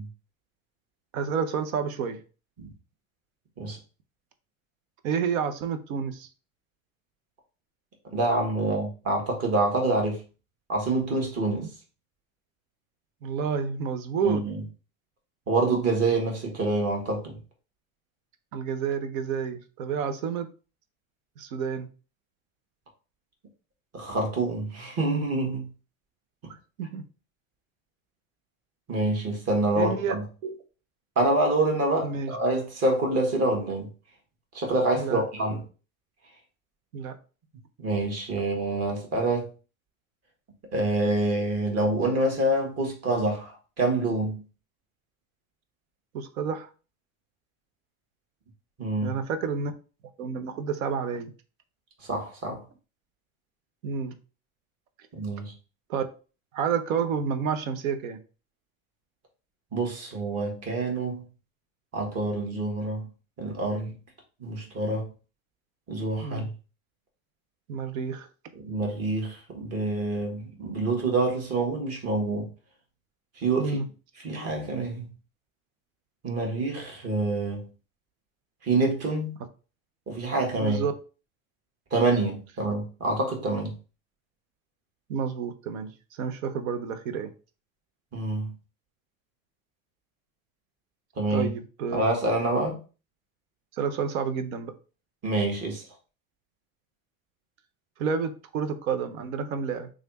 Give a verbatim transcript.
هسألك سؤال صعب شوية. بس ايه هي عاصمة تونس؟ لا يا عم، أعتقد أعتقد عارف. عاصمة تونس تونس. والله مظبوط. مم. وبرضه الجزائر نفس الكلام أعتقد. الجزائر الجزائر. طب ايه عاصمة السودان؟ الخرطوم. ماشي، استنى ايه أدور هي؟ أنا. أنا بقى دور أنا بقى، ماشي. عايز تسأل كل الأسئلة ولا إيه؟ شكلك عايز لا توقعني. لا. ماشي. أسألك. آه لو قلنا مثلا قوس قزح كام لون؟ قوس قزح. انا مم. فاكر ان إحنا كنا بناخد ده سبعة باين. صح صح. مم. ماشي. طيب، عدد كواكب المجموعة الشمسية كام؟ بص، هو كانوا عطارد، الزهرة، الأرض، المشتري، مم. زحل، مريخ. المريخ، ب... بلوتو ده لسه موجود مش موجود؟ في في مم. في حاجة كمان. المريخ، آه، في نبتون، وفي حاجة بالظبط. كمان. تمانية تمانية أعتقد تمانية. مظبوط تمانية، بس انا مش فاكر برضه الأخيرة ايه. مم. تمام. طيب، آه، أنا هسأل أنا بقى. أسألك سؤال صعب جدا بقى. ماشي اسأل. في لعبة كرة القدم عندنا كام لاعب؟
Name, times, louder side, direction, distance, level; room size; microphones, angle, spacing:
voice 1, 1.1-2.2 5.0-6.3 13.2-14.4 18.5-20.5 21.4-21.9 26.8-27.0 29.8-30.2 30.4-30.6 32.0-32.3 34.9-35.2 36.9-37.1 46.1-46.7 49.0-49.7 50.2-51.3 53.8-54.1 55.9-56.0 56.5-58.2 66.2-66.5 67.7-68.3 73.6-73.9 80.6-80.9 85.1-87.3 91.3-92.0 93.7-94.7 98.0-99.9, right 6 dB, 80° right, 0.7 m, -29 dB
voice 2, 8.1-10.2 10.7-11.7 14.2-14.6 15.5-17.4 23.9-25.6 28.9-30.2 31.2-33.8 34.5-35.6 37.8-39.5 40.7-44.4 48.8-49.2 52.0-52.6 55.1-55.5 59.7-61.2 61.9-63.1 63.4-63.9 64.4-65.1 65.9-66.5 68.6-72.5 73.4-73.8 74.2-75.1 76.2-77.7 78.6-79.3 80.1-80.8 81.9-83.7 88.1-88.5 91.2-91.5 91.9-92.8 95.2-95.8, right 2 dB, 35° right, 1.5 m, -26 dB
3.3 x 2.5 x 4.0 m
hypercardioid pair, 100°, 41 cm